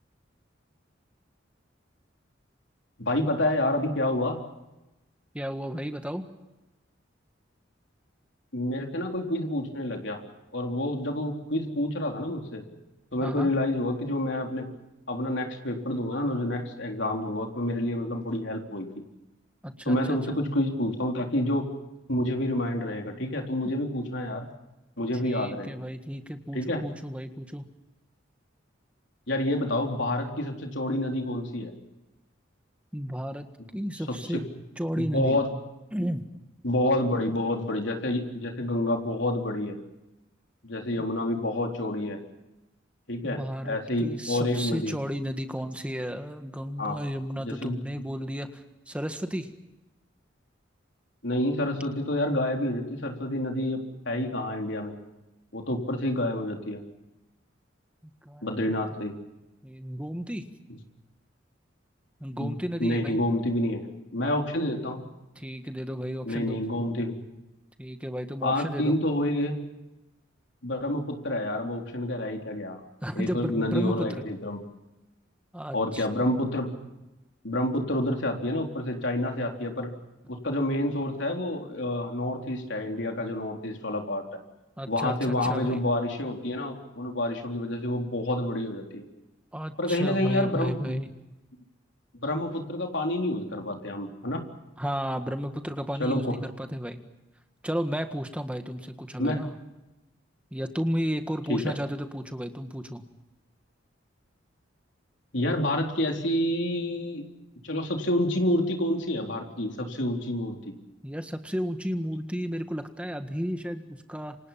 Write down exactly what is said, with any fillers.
भाई पता है यार अभी क्या हुआ। क्या हुआ भाई बताओ। मेरे से ना कोई क्विज पूछने लग गया। और वो जब वो क्विज पूछ रहा था ना मुझसे, तो हाँ मेरे को हाँ। रियलाइज हुआ कि जो मैं अपने अपना नेक्स्ट पेपर दूंगा ना, जो नेक्स्ट एग्जाम दूंगा, उसमें मेरे लिए मतलब थोड़ी हेल्प होगी। तो अच्छा मैं अच्छा तुमसे अच्छा। कुछ क्विज पूछता हूँ ताकि जो मुझे भी रिमाइंड रहेगा। ठीक है, तुम मुझे भी पूछना है यार, मुझे भी याद ठीक रहे। है भाई, ठीक है, ठीक पूछो है पूछो भाई पूछो। यार, ये बताओ भारत की सबसे चौड़ी नदी कौन सी है। भारत की सबसे सबसे चौड़ी नदी। बहुत बहुत बड़ी, बहुत बड़ी, जैसे जैसे गंगा बहुत बड़ी है, जैसे यमुना भी बहुत चौड़ी है। ठीक है, भारत ऐसे की ही और एक सबसे नदी। चौड़ी नदी कौन सी है? गंगा हाँ यमुना तो जैसे, तुमने ही बोल दिया। सरस्वती। नहीं सरस्वती तो यार गायब ही हो जाती, सरस्वती नदी अब है ही कहाँ इंडिया में। वो तो ऊपर से ही गायब हो जाती है, गायब हो बद्रीनाथ से ही। जाती है। गोमती। गोमती नदी है नहीं, भाई। गोमती भी नहीं है। मैं ऑप्शन देता हूँ। ठीक है, दे दो भाई, नहीं ऑप्शन दो। नहीं, गोमती भी। ठीक है भाई, तुम हाँ ऑप्शन दे दो। तीन तो हो ही गए। ब्रह्मपुत्र है यार, वो ऑप्शन का रह ही क्या गया। एक जब ब्रह्म- नदी और रह ब्रह्मपुत्र। गई ब्रह्म। और क्या, अच्छा। ब्रह्मपुत्र। ब्रह्मपुत्र उधर से आती है ना, ऊपर से चाइना से आती है, पर उसका जो मेन सोर्स है वो नॉर्थ ईस्ट है, इंडिया का जो नॉर्थ ईस्ट वाला पार्ट है। अच्छा वहां से अच्छा वहां अच्छा पे जो भाई। बारिशें होती है ना, उन बारिशों की वजह से वो बहुत बड़ी हो जाती है। पर कहीं ना अच्छा कहीं भाई यार भाई भाई। ब्रह्म ब्रह्मपुत्र का पानी नहीं यूज कर पाते हम, है ना। हाँ, ब्रह्मपुत्र का पानी चलो यूज नहीं कर पाते भाई। चलो मैं पूछता हूँ भाई तुमसे कुछ अब, है मैं, ना? या तुम ही एक और ठीक पूछना है चाहते हो तो पूछो भाई, तुम पूछो। यार, भारत की ऐसी, चलो सबसे ऊंची मूर्ति कौन सी है, भारत की सबसे ऊंची मूर्ति। यार सबसे ऊंची मूर्ति मेरे को लगता है अभी शायद उसका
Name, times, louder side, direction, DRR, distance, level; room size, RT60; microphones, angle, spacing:
voice 1, 3.0-4.4 8.5-10.2 10.5-12.6 13.1-14.7 15.1-18.9 19.9-21.7 22.1-24.5 25.0-25.7 26.5-26.8 29.3-31.7 35.0-35.5 36.6-39.8 40.6-42.2 43.1-45.0 46.8-47.0 47.4-47.8 51.2-54.9 55.5-56.8 58.4-59.1 62.4-62.5 62.8-65.0 66.3-67.2 68.4-69.6 70.6-72.8 73.1-74.6 75.7-76.7 77.4-79.9 80.3-84.2 84.9-89.0 89.8-91.0 92.2-94.4 96.0-96.3 99.2-99.4 101.5-101.6 105.3-107.2 107.6-110.7, left 1 dB, 65° left, 2 dB, 4.0 m, -28 dB
voice 2, 5.3-6.2 13.2-13.5 19.6-20.4 25.2-27.7 32.9-34.4 34.8-35.4 35.9-36.3 40.9-41.0 43.2-49.5 58.0-58.8 59.6-60.4 62.2-63.2 65.3-66.6 67.8-68.9 73.0-74.2 75.5-76.1 84.8-85.8 89.5-91.1 94.8-97.0 97.6-99.5 100.5-103.0 111.0-114.4, equal, 5° right, 7 dB, 1.7 m, -33 dB
28.5 x 26.0 x 5.9 m, 0.98 s
head